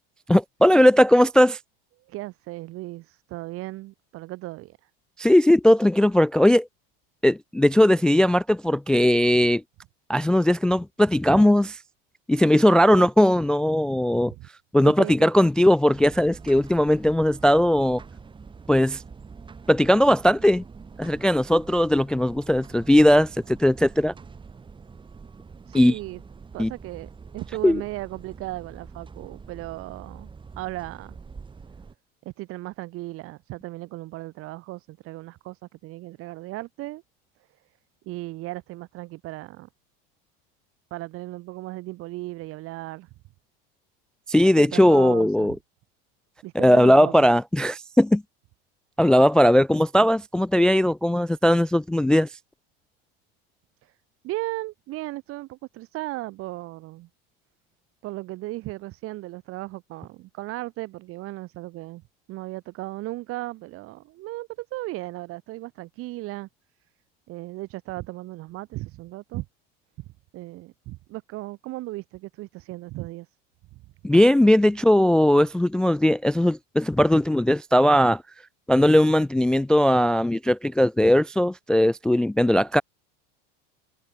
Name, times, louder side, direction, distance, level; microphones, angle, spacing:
voice 1, 0.3-1.6 5.2-6.7 7.2-9.6 10.1-11.8 12.3-14.3 14.7-18.0 18.7-19.0 19.7-20.6 21.0-24.1 25.7-25.9 26.6-26.7 27.6-27.8 44.3-45.5 46.6-48.2 49.0-52.3 74.0-78.2 78.7-82.8, left 1 dB, 5° left, 0.3 m, -19 dB
voice 2, 2.1-4.9 12.8-13.1 14.2-14.5 14.8-15.3 25.7-26.2 26.5-30.3 30.6-31.2 32.2-37.0 38.1-39.7 40.9-43.1 44.5-45.6 46.4-47.3 53.8-53.9 54.2-57.1 58.0-62.0 62.3-66.5 67.3-69.5 70.3-73.3 73.7-73.8, right 19 dB, 45° right, 2.3 m, -36 dB
sound 1, 15.9-32.0, right 5 dB, 15° right, 3.7 m, -45 dB
supercardioid pair, 135°, 30 cm